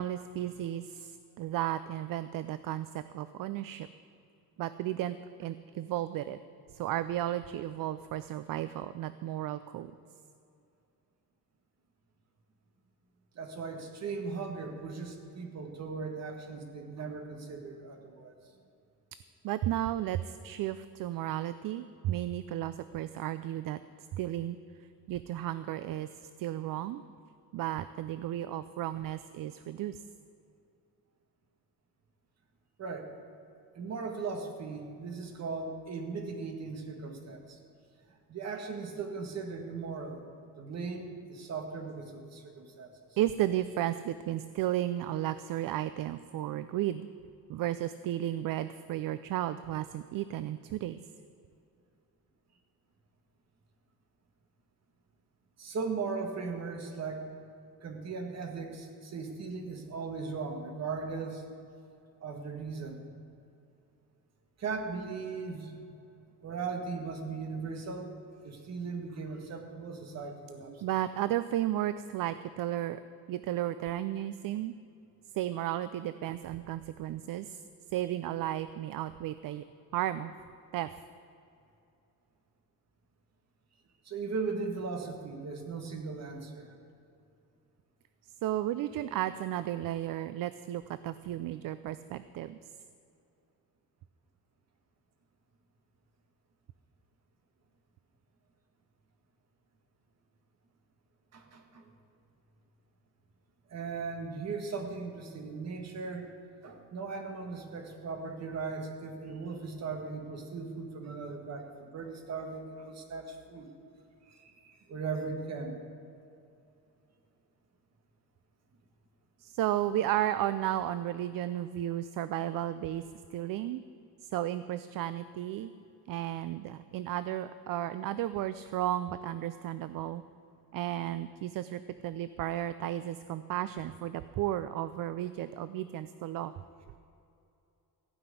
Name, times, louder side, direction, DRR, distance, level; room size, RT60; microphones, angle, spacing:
voice 1, 0.0-3.9 4.6-6.4 6.7-9.9 19.4-23.8 24.1-24.6 25.1-27.0 27.5-30.0 43.2-47.1 47.5-51.0 70.8-73.0 73.3-74.7 75.3-77.6 77.9-79.6 79.9-80.3 80.7-80.9 88.4-92.6 119.4-123.0 123.3-123.8 124.2-125.7 126.1-130.2 130.7-136.5, right 13 dB, 65° right, 13 dB, 0.5 m, -33 dB
voice 2, 13.3-18.3 32.8-33.1 33.7-37.6 38.3-40.2 40.6-43.2 55.6-57.3 57.8-61.4 62.2-63.0 64.6-65.8 66.4-68.1 68.4-70.8 84.0-86.7 101.3-101.8 103.7-106.3 106.6-113.7 114.3-115.8, right 4 dB, 45° right, 4 dB, 1.7 m, -38 dB
15.5 x 6.0 x 9.6 m, 2.7 s
cardioid pair, 180°, 36 cm